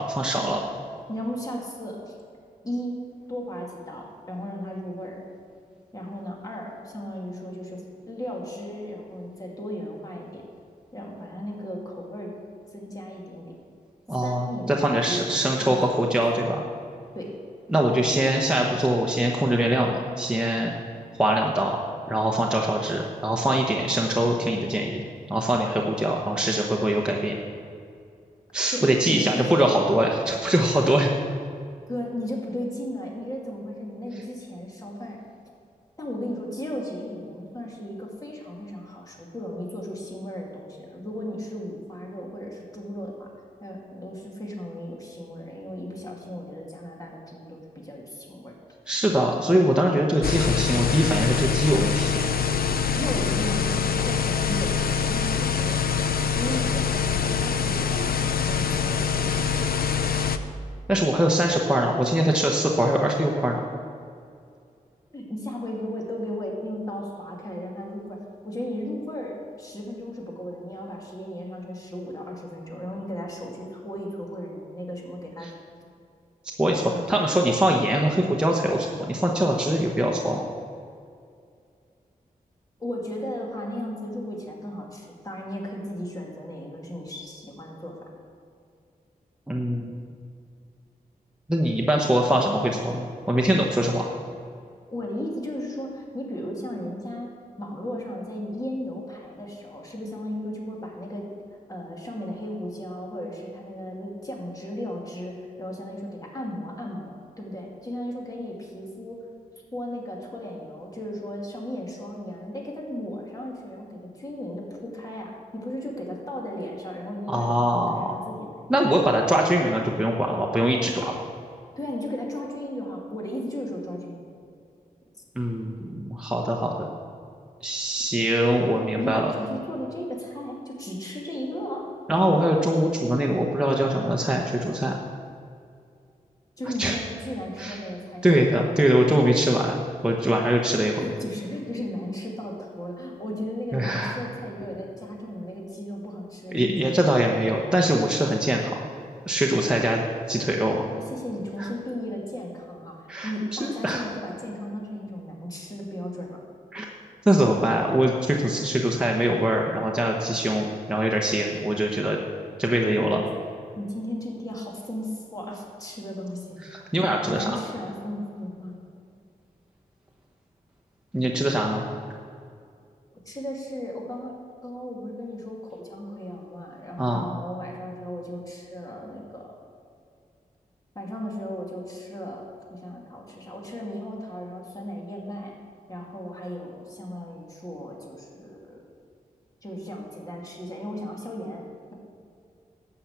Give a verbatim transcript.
放少了。然后下次一多划几刀，然后让它入味儿。然后呢，二相当于说就是料汁，然后再多元化一点，让把它那个口味增加一点点。哦，再放点生生抽和胡椒，对吧？对。那我就先下一步做，我先控制变量嘛，先划两刀，然后放照烧汁，然后放一点生抽，听你的建议，然后放点黑胡椒，然后试试会不会有改变。我得记一下，这步骤好多呀，这步骤好多呀。哥，你这不对劲啊！你这怎么回事？你那个之前烧饭。但我跟你说，鸡肉其实已经算是一个非常非常好熟、不容易做出腥味儿的东西了。如果你是五花肉或者是猪肉的话，那都是非常容易有腥味儿的。因为一不小心，我觉得加拿大的猪都是比较有腥味儿。是的，所以我当时觉得这个鸡很腥，我第一反应是这鸡有问题。但是我还有三十块呢，我今天才吃了四块，还有二十六块呢。你下回给我都给我用刀划开，让它入味儿。我觉得你入味儿十分钟是不够的，你要把时间延长成十五到二十分钟，然后你给它手去搓一搓，或者你那个什么给它搓一搓。他们说你放盐和黑胡椒才有搓，你放酱汁有必要搓吗？我觉得的话，那样子入味起来更好吃。当然，你也可以自己选择哪一个是你喜欢的做法。嗯，那你一般搓放什么会搓？我没听懂，说实话。我的意思就是说，你比如像人家网络上在腌牛排的时候，是不是相当于说就会把那个呃上面的黑胡椒或者是它那个酱汁料汁，然后相当于说给它按摩按摩，对不对？就相当于说给你皮肤搓那个搓脸油，就是说像面霜一样，你得给它抹上去，然后给它均匀的铺开啊。你不是就给它倒在脸上，然后你哦，那我把它抓均匀了就不用管了，不用一直抓了。对啊，你就给它抓均匀就好。我的意思就是说抓均匀。嗯，好的好的，行，我明白了。做的这个菜就只吃这一个。然后我还有中午煮的那个我不知道叫什么的菜，水煮菜。就是你最难吃的那个菜。对的对的，我中午没吃完，我晚上又吃了一会儿。就是就是难吃到头了，我觉得那个难吃的菜比我在家种的那个鸡肉不好吃。也也这倒也没有，但是我吃的很健康，水煮菜加鸡腿肉。谢谢你重新定义了健康啊！你大家不把健康当成一种难吃的标准了。那怎么办？我水煮水煮菜没有味儿，然后加了鸡胸，然后有点腥，我就觉得这辈子有了。你今天这店好丰富啊，吃的东西。你晚上吃的啥？你吃的啥呢？我吃的是我刚刚刚刚我不是跟你说口腔溃疡嘛，然后我晚上的时候我就吃了那个，晚上的时候我就吃了，我想想看我吃啥，我吃了猕猴桃，然后酸奶燕麦，然后还有相当于说就是就是这样简单吃一下，因为我想要消炎。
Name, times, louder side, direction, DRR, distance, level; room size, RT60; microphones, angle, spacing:
voice 1, 0.1-0.6 14.1-16.6 17.7-20.7 21.2-21.8 22.1-25.0 25.3-27.3 28.5-31.1 48.9-52.1 60.9-63.6 75.4-75.5 76.6-76.8 77.1-80.4 89.5-89.9 91.5-94.1 117.3-118.2 118.7-121.1 125.4-126.9 127.6-129.3 132.1-134.9 136.8-137.0 137.6-137.8 138.2-141.0 143.7-144.2 146.5-148.7 149.3-150.0 150.3-150.9 151.6-151.7 153.1-153.3 153.6-154.1 156.7-156.9 157.3-162.2 162.6-163.2 166.7-167.4 171.1-171.8 177.0-177.2, right 1 dB, 5° right, -1 dB, 1.0 m, -23 dB
voice 2, 1.1-2.2 2.6-2.9 3.3-5.2 5.9-10.4 10.9-12.3 12.7-13.5 14.2-15.3 15.6-16.2 17.1-17.3 28.7-29.6 31.9-35.2 36.0-43.3 43.6-48.5 53.0-55.9 56.3-60.2 65.1-75.5 75.8-75.9 76.8-77.2 82.8-88.0 94.9-97.3 97.6-101.3 101.7-109.2 109.7-118.6 118.8-118.9 121.8-124.2 125.1-125.2 129.0-131.9 136.6-138.4 141.0-147.1 150.9-156.4 162.7-163.2 163.7-166.6 167.3-168.8 173.2-174.4 174.6-179.5 180.9-185.5 185.9-188.8 189.6-191.6, left 1 dB, 25° left, -2 dB, 2.2 m, -35 dB
sound 1, 50.2-60.4, left 7 dB, 80° left, 0.6 m, -25 dB
12.5 x 5.9 x 8.2 m, 2.3 s
wide cardioid pair, 95°, 15 cm